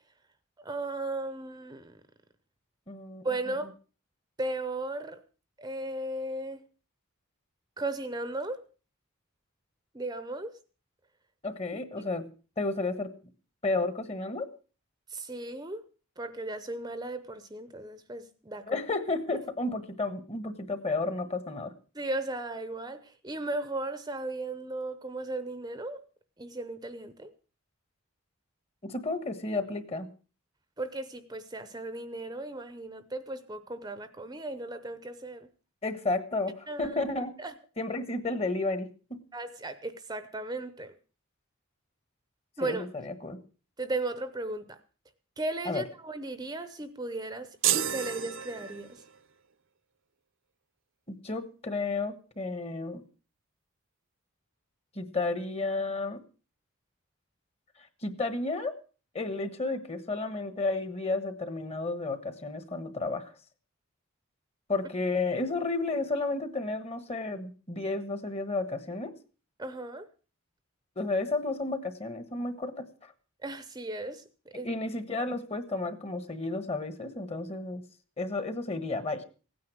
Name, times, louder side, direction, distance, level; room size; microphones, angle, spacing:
voice 1, 0.6-2.0 3.2-3.7 4.4-5.2 5.6-6.6 7.8-8.7 9.9-10.6 12.0-12.1 15.1-15.8 16.2-18.8 19.3-19.4 21.9-26.0 26.4-27.3 30.8-35.5 36.7-37.0 37.4-37.5 39.3-40.9 42.6-42.9 43.8-44.8 45.4-49.0 69.6-70.1 73.4-74.7, right 2 dB, 15° right, 0.7 m, -36 dB
voice 2, 2.9-3.2 11.4-12.3 12.6-13.1 13.6-14.5 18.7-21.7 28.8-30.1 35.8-37.3 37.8-39.2 42.6-43.4 45.6-45.8 51.1-53.0 54.9-56.2 58.0-58.8 59.1-63.3 64.7-69.2 71.0-73.1 74.5-77.8 78.2-79.2, left 3 dB, 30° left, 1.3 m, -32 dB
sound 1, 47.6-49.2, right 11 dB, 55° right, 0.7 m, -30 dB
16.5 x 9.5 x 6.2 m
head